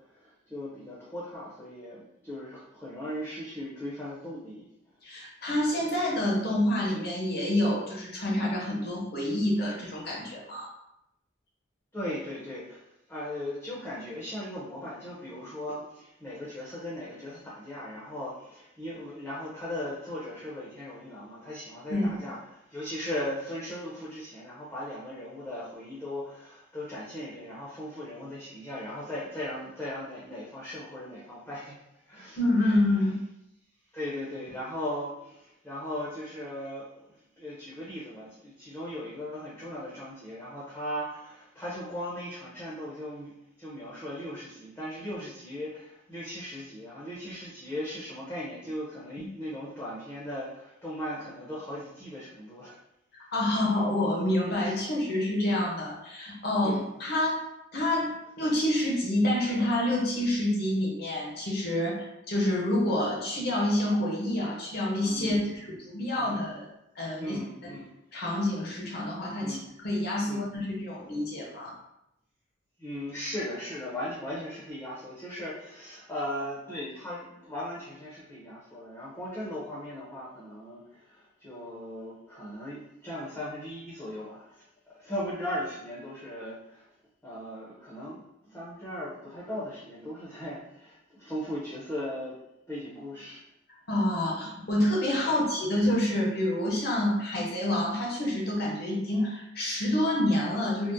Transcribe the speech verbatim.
就比较拖沓，所以就是很让人失去追番的动力。它现在的动画里面也有，就是穿插着很多回忆的这种感觉吗？对对对，呃，就感觉像一个模板，就比如说哪个角色跟哪个角色打架，然后因然后他的作者是尾田荣一郎嘛，他喜欢在打嗯。架，尤其是分胜负之前，然后把两个人物的回忆都都展现一遍，然后丰富人物的形象，然后再再让再让哪哪方胜或者哪方败。嗯嗯嗯。对对对，然后然后就是呃举个例子吧，其其中有一个很重要的章节，然后他他就光那一场战斗就就描述了六十集，但是六十集六七十集，然后六七十集是什么概念？就可能那种短片的动漫可能都好几季的程度了。啊，我明白，确实是这样的。哦，它它六七十集，但是它六七十集里面，其实就是如果去掉一些回忆啊，去掉一些就嗯是不必要的呃那些嗯嗯场景时长的话，它其嗯实可以压缩嗯的，是这种理解吗？嗯，是的，是的，完全完全是可以压缩，就是，呃，对，它完完全全是可以压缩的。然后光战斗画面的话，可能就可能占了三分之一左右吧，三分之二的时间都是，呃，可能三分之二不太到的时间都是在丰富角色背景故事。啊，我特别好奇的就是，比如像《海贼王》，它确实都感觉已经十多年了，就是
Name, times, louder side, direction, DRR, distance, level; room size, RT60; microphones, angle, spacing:
voice 1, 0.0-4.7 11.9-12.8 13.1-31.8 32.1-32.4 33.0-33.1 33.9-43.3 43.6-52.8 53.4-53.5 56.6-56.8 65.1-65.6 66.1-66.4 67.2-67.9 69.4-69.6 70.3-70.4 72.8-86.9 87.2-92.3 92.7-93.4 95.3-95.4 97.0-97.2, left 1 dB, 10° left, -8 dB, 0.6 m, -38 dB
voice 2, 5.0-10.7 21.9-22.2 32.4-33.1 49.2-49.3 53.1-57.4 57.7-66.6 67.0-67.7 68.1-71.7 93.9-100.9, left 1 dB, 50° left, -2 dB, 0.7 m, -28 dB
3.6 x 2.0 x 2.6 m, 0.84 s
head